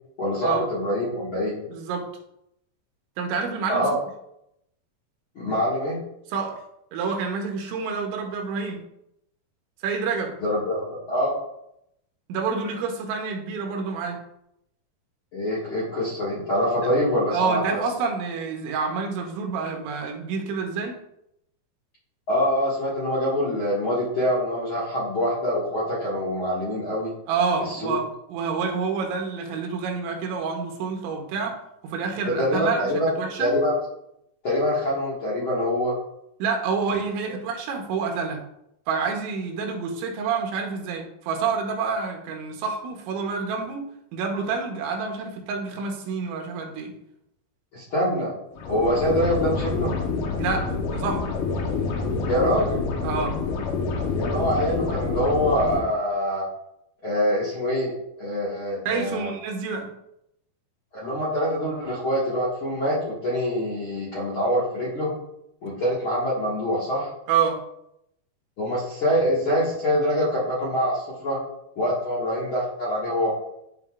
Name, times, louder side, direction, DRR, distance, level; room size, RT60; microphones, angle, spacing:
voice 1, 0.2-1.5 3.7-3.9 5.3-6.0 10.4-11.4 15.3-17.8 22.3-27.1 27.7-28.0 32.2-33.7 34.4-35.9 47.7-48.3 48.7-49.9 52.3-52.8 54.1-56.4 57.0-57.9 58.2-59.3 60.9-65.1 65.6-67.1 68.6-71.4 71.7-73.3, equal, 65° left, -7 dB, 1.3 m, -25 dB
voice 2, 1.7-2.1 3.2-3.9 6.3-6.6 6.9-8.8 9.8-10.3 12.3-14.2 17.3-21.0 27.3-31.6 31.8-32.9 33.2-33.5 36.4-38.4 38.9-43.9 44.1-46.9 50.4-51.3 53.0-53.4 58.9-59.9 67.3-67.6, right 5 dB, 80° right, 2 dB, 3.3 m, -28 dB
sound 1, 48.6-55.8, left 4 dB, 80° left, 3.6 m, -27 dB
11.5 x 5.4 x 2.5 m, 0.79 s
omnidirectional pair, 5.4 m